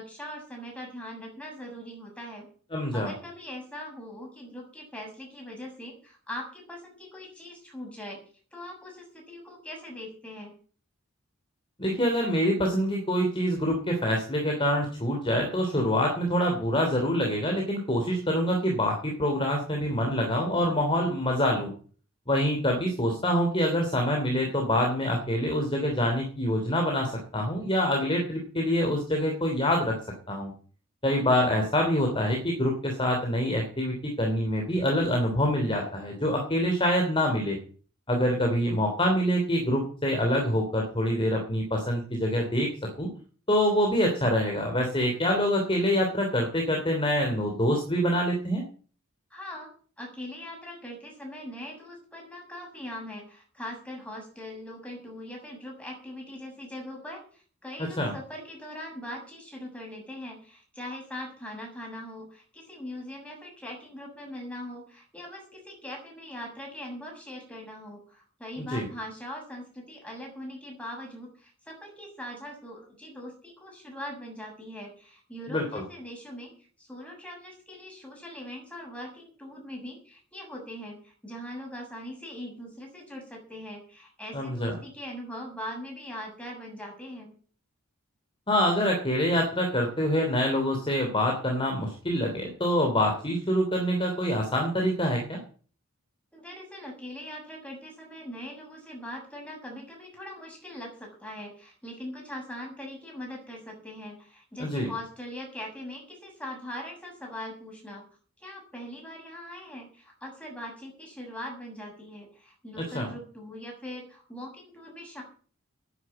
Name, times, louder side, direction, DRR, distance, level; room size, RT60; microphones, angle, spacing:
voice 1, 0.0-2.5 2.9-8.2 8.5-10.5 49.3-49.7 50.0-87.3 96.3-108.0 108.4-115.2, left 1 dB, 5° left, 0 dB, 7.1 m, -41 dB
voice 2, 2.7-3.1 11.8-21.7 22.3-30.0 30.3-30.5 31.0-37.6 38.1-42.7 43.0-43.1 43.5-48.6 58.0-58.1 68.7-68.9 75.5-75.8 84.3-84.7 88.5-95.4 104.6-104.9 112.9-113.1, equal, 25° left, 1 dB, 3.0 m, -26 dB
11.5 x 9.9 x 8.6 m, 0.42 s
head